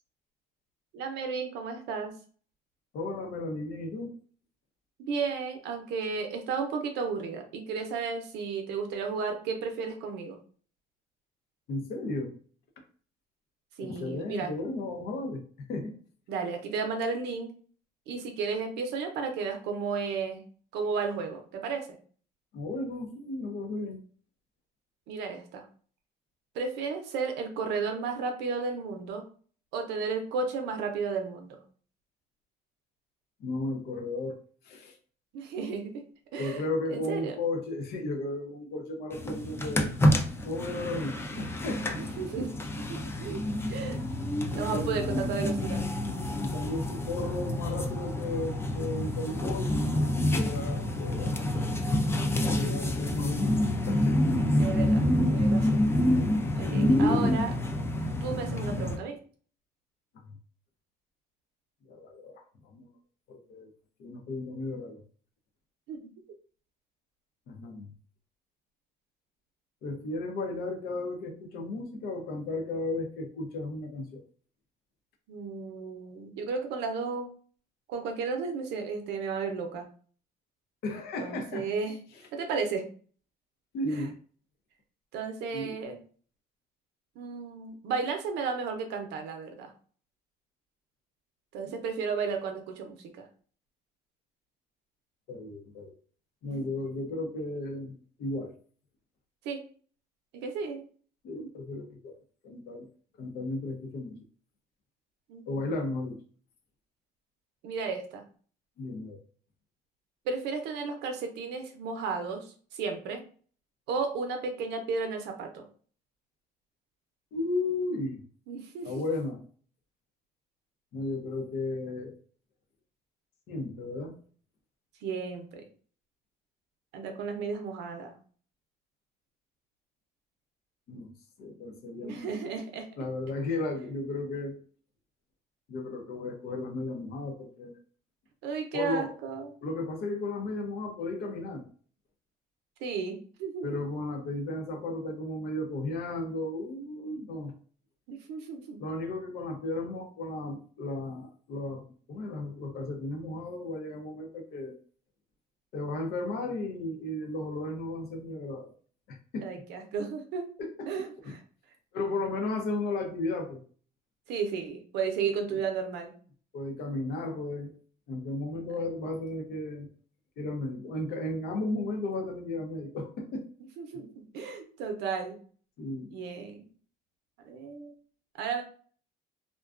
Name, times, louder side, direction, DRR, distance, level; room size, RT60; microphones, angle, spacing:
voice 1, 0.9-2.1 5.1-10.4 13.8-14.5 16.3-17.5 18.1-20.4 20.7-21.9 25.1-25.6 26.5-29.2 29.7-31.6 35.3-36.0 36.3-36.6 36.9-37.3 42.0-42.5 42.8-44.0 44.5-45.8 54.6-55.0 55.3-55.9 56.6-57.5 58.2-59.2 65.9-66.1 75.3-77.3 77.9-79.9 81.2-82.0 82.3-82.8 83.9-84.1 85.1-86.0 87.2-89.7 91.5-93.2 96.4-96.7 99.4-99.6 100.3-100.8 105.3-105.7 107.6-108.2 110.3-113.2 113.9-115.6 118.5-119.0 125.0-125.6 126.9-128.1 132.0-132.9 138.4-139.5 142.8-143.8 148.1-148.8 159.4-160.4 160.9-161.4 164.3-166.1 173.8-174.1 174.3-175.4 176.1-176.7 177.4-177.9 178.4-178.6, right 5 dB, 85° right, 5 dB, 0.6 m, -33 dB
voice 2, 2.9-4.1 11.7-12.3 13.8-15.4 15.7-16.0 22.5-24.0 33.4-34.4 34.6-35.0 36.4-39.9 40.4-42.0 44.7-44.9 46.3-49.8 50.2-51.6 52.5-54.2 56.6-57.2 60.2-60.3 61.9-62.9 63.3-63.7 64.0-65.0 67.5-67.9 69.8-74.2 80.8-81.7 83.7-84.1 85.5-85.8 91.7-91.8 95.3-95.9 96.4-98.6 101.2-102.1 102.4-102.8 103.2-104.2 105.5-106.2 108.8-109.2 117.3-118.2 118.8-119.4 120.9-122.2 123.5-124.2 130.9-131.1 131.4-132.3 133.0-134.6 135.7-137.8 138.7-139.1 139.6-141.7 143.6-147.5 148.8-154.8 155.7-158.7 159.1-159.5 160.6-160.9 161.2-161.4 161.9-163.6 165.5-165.6 166.5-167.7 168.1-169.9 170.4-173.4 173.9-174.0 175.8-176.1, left 2 dB, 70° left, 4 dB, 0.7 m, -34 dB
sound 1, 39.1-59.0, left 1 dB, 15° left, 0.3 m, -28 dB
2.5 x 2.2 x 2.4 m, 0.43 s
cardioid pair, 110°, 17 cm